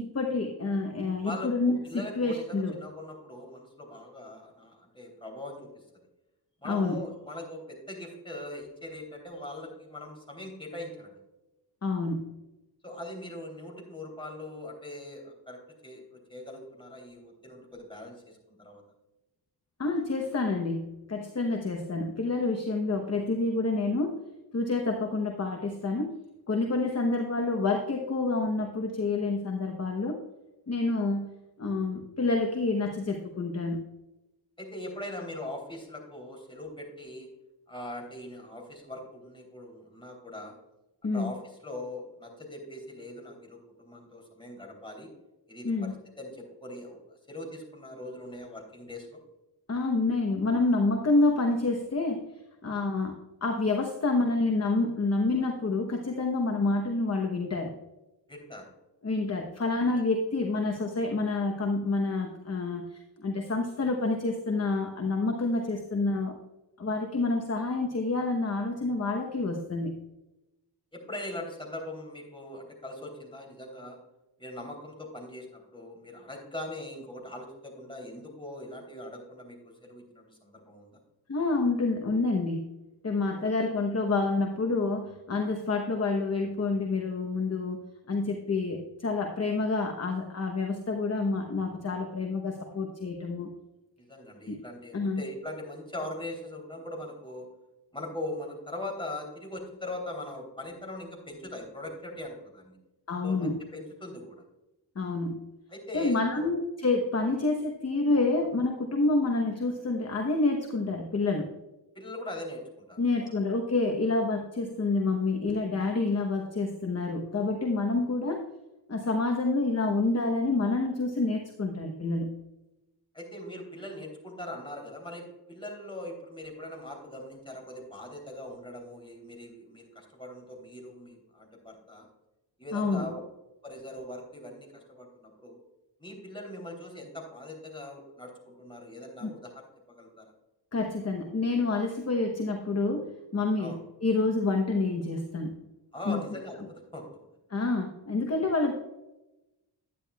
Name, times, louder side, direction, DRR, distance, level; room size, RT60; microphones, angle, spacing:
voice 1, 0.0-2.7 6.6-7.0 11.8-12.3 19.8-24.3 24.5-26.2 26.5-30.2 30.7-31.3 31.6-33.8 41.0-41.3 45.6-45.9 49.7-52.3 52.6-57.8 59.0-66.4 66.8-70.0 81.3-82.8 83.0-93.5 94.5-94.6 94.9-95.2 103.1-103.5 105.0-105.5 105.9-111.5 113.0-118.5 118.9-122.4 132.7-133.1 139.2-139.3 140.7-143.8 144.0-145.5 146.1-146.2 147.5-148.7, left 3 dB, 35° left, 2 dB, 1.0 m, -28 dB
voice 2, 1.2-5.8 6.6-11.2 12.8-18.8 34.6-37.3 37.7-40.5 41.1-45.1 45.5-49.2 58.3-58.7 70.9-74.0 74.4-81.0 83.3-83.5 94.0-97.5 97.9-102.8 103.2-104.4 105.7-106.5 107.2-107.4 111.9-113.4 123.1-132.1 132.6-133.2 133.6-135.6 136.0-139.6 139.9-140.3 143.6-143.8 145.9-147.2, left 1 dB, 10° left, 0 dB, 3.1 m, -41 dB
10.0 x 9.8 x 2.3 m, 0.98 s
wide cardioid pair, 75°, 42 cm